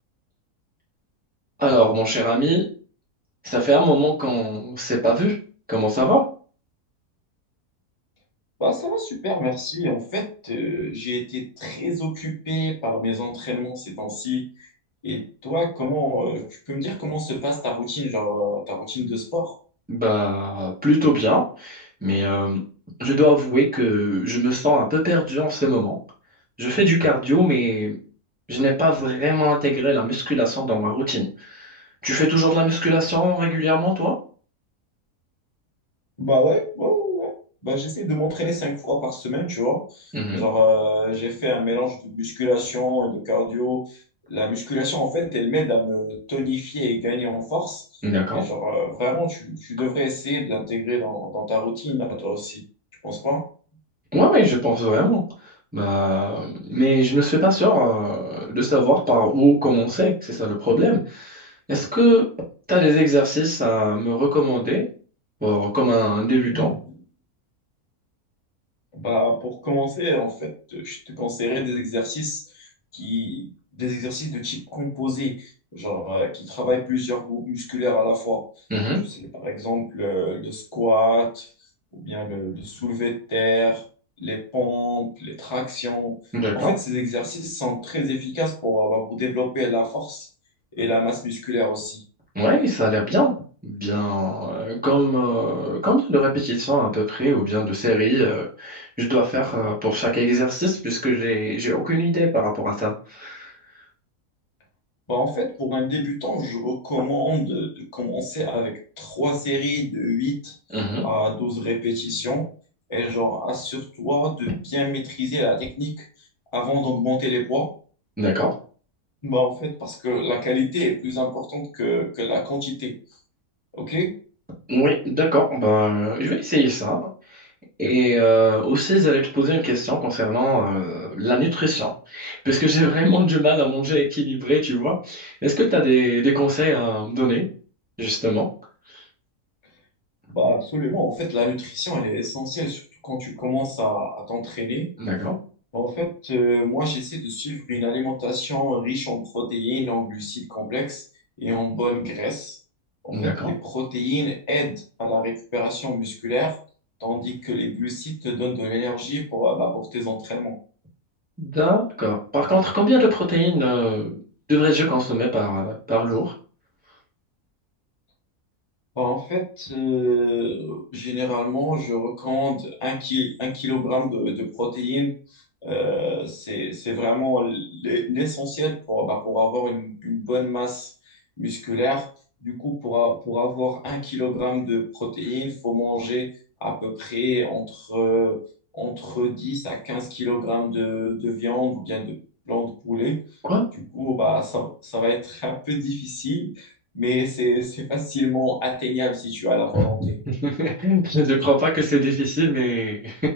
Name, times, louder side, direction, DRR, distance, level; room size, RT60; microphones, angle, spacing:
voice 1, 1.6-2.6 3.4-5.4 5.7-6.2 19.9-22.6 23.0-25.9 26.6-28.0 28.5-34.1 40.1-40.4 48.0-48.4 54.1-62.2 62.7-64.8 65.4-66.7 78.7-79.0 86.3-86.7 92.3-93.3 93.6-103.5 110.7-111.0 118.2-118.5 124.7-127.5 127.8-137.5 138.0-138.5 138.9-139.0 145.0-145.3 153.1-153.5 161.4-164.2 164.5-166.3 193.4-193.6 199.7-203.3, equal, 5° right, -6 dB, 1.3 m, -21 dB
voice 2, 8.6-14.7 15.0-19.5 36.2-37.3 37.6-44.0 44.3-47.8 48.3-52.6 53.0-53.4 66.5-66.8 68.9-72.7 72.9-73.5 73.8-78.4 79.0-79.2 79.4-81.5 81.9-83.8 84.2-86.1 86.5-90.3 90.8-92.0 105.1-110.5 111.0-112.5 112.9-116.0 116.5-117.7 119.2-122.9 123.7-124.1 140.3-144.9 145.7-151.0 151.4-152.6 153.0-156.6 157.0-160.5 169.0-175.1 175.6-182.1 182.4-186.3 186.6-188.4 188.7-192.1 192.5-193.2 193.9-200.1, left 1 dB, 20° left, -2 dB, 1.0 m, -25 dB
3.2 x 3.2 x 3.5 m, 0.39 s
omnidirectional pair, 1.6 m